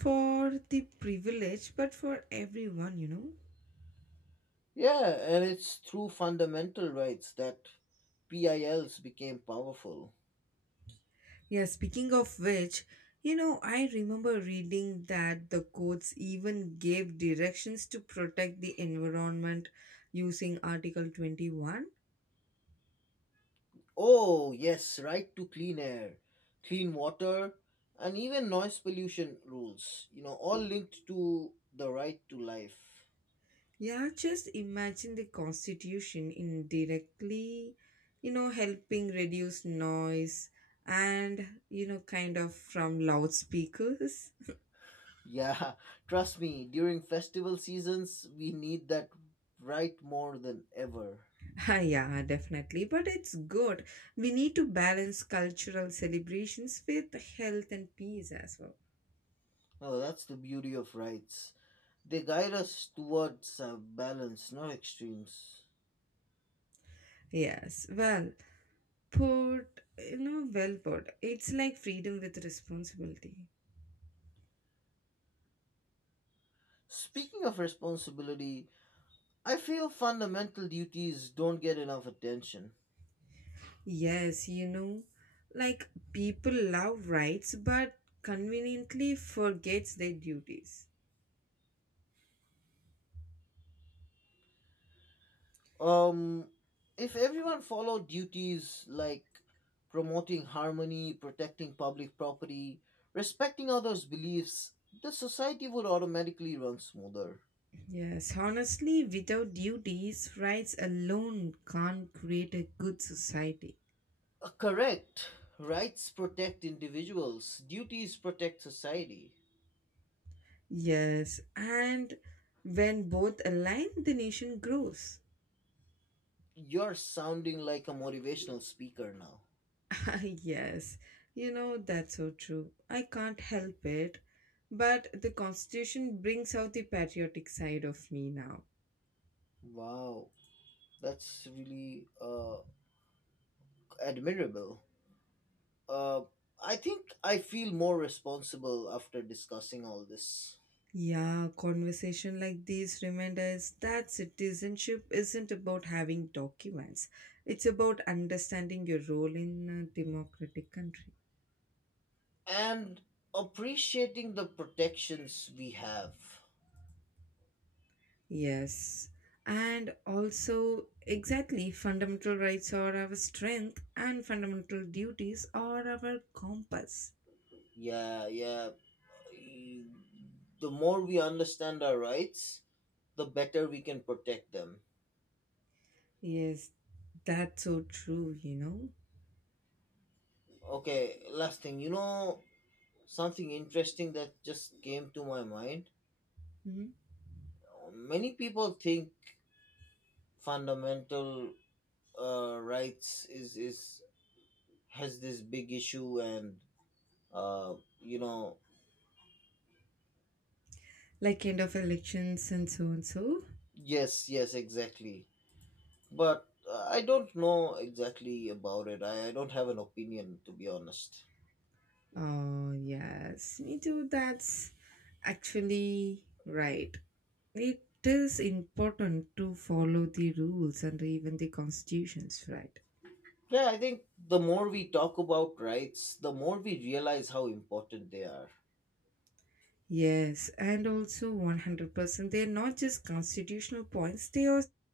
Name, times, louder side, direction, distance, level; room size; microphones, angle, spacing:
voice 1, 0.0-3.3 11.3-21.9 33.8-37.7 38.2-40.5 40.9-44.2 51.4-58.7 67.3-68.3 69.1-69.7 70.0-73.5 83.6-85.0 85.5-85.9 86.1-88.0 88.2-90.6 107.7-113.7 120.7-122.2 122.6-125.2 129.9-134.1 134.7-138.6 150.9-161.0 168.3-169.1 169.5-177.1 186.2-186.7 187.3-188.9 196.6-196.9 197.3-197.5 210.9-213.5 222.1-224.9 225.2-226.2 226.5-226.9 227.5-232.7 239.9-244.6, right 1 dB, 45° right, 0.9 m, -35 dB
voice 2, 4.8-7.7 8.3-10.1 24.0-26.1 26.6-27.6 28.0-32.8 44.8-49.3 49.6-51.2 59.8-61.5 62.0-65.6 76.9-78.6 79.4-82.7 95.8-96.5 97.0-99.2 99.9-102.8 103.1-104.7 105.0-107.4 114.4-119.3 126.6-129.4 139.6-140.3 141.0-142.6 144.0-144.8 145.9-146.3 146.6-150.6 162.5-163.0 163.3-166.4 177.5-178.8 179.1-182.6 183.2-184.8 190.5-192.4 193.1-195.8 197.6-199.1 200.4-201.5 202.1-204.0 204.9-206.6 207.3-208.5 213.8-215.2 216.1-221.2 233.0-233.1 233.5-238.5, left 1 dB, 10° left, 1.1 m, -36 dB
3.8 x 3.2 x 2.5 m
head